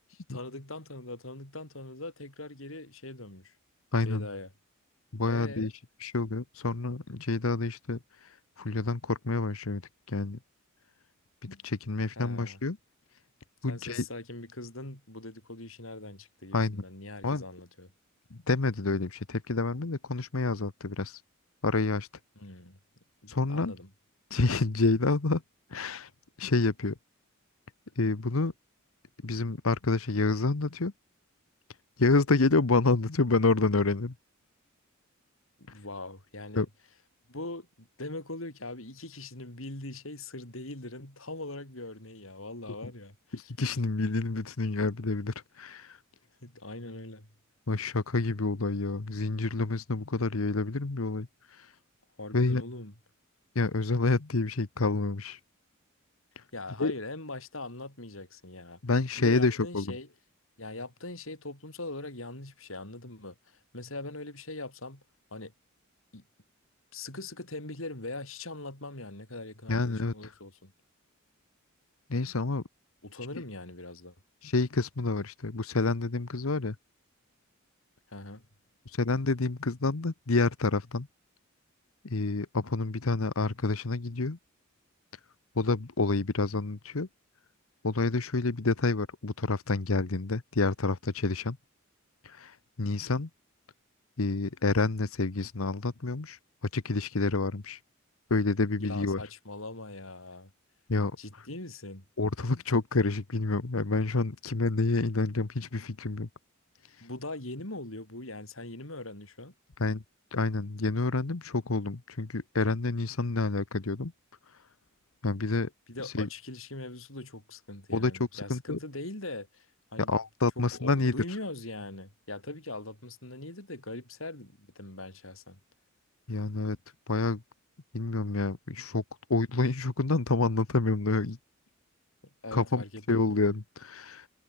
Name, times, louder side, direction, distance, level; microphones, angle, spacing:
voice 1, 0.1-3.5 4.0-4.5 5.3-5.7 12.2-12.6 13.6-17.9 22.4-22.8 23.2-23.9 35.6-36.7 37.3-43.4 46.4-47.3 52.2-52.9 56.5-58.8 59.2-60.1 60.6-65.0 65.3-65.5 66.1-66.2 66.9-70.7 73.0-74.2 78.1-78.5 98.8-100.5 101.2-102.0 107.0-109.5 115.9-119.7 119.9-120.1 120.6-125.6 132.4-133.2, left 2 dB, 70° left, 6.0 m, -41 dB
voice 2, 3.9-4.2 5.1-5.7 6.0-9.8 10.1-10.4 11.4-12.8 13.6-14.0 16.5-16.8 17.2-17.4 18.3-21.2 21.6-22.1 23.3-23.7 24.3-25.4 25.7-26.1 26.4-26.9 27.9-28.5 29.2-30.9 32.0-34.1 36.5-36.7 43.3-46.0 47.7-51.8 52.3-52.6 53.5-55.4 56.4-56.5 56.8-56.9 58.8-59.9 69.7-70.3 72.1-72.6 74.4-76.7 78.9-81.1 82.0-84.4 85.5-87.1 87.8-91.6 92.2-93.3 94.2-96.4 96.7-97.8 98.3-99.2 100.9-101.1 102.2-106.3 106.8-107.1 109.8-110.0 110.3-114.1 114.5-114.6 115.2-115.7 116.0-116.3 117.9-118.8 120.1-121.4 126.3-126.8 127.1-127.4 127.9-129.0 129.3-131.4 132.5-134.3, left 3 dB, 85° left, 1.1 m, -28 dB
head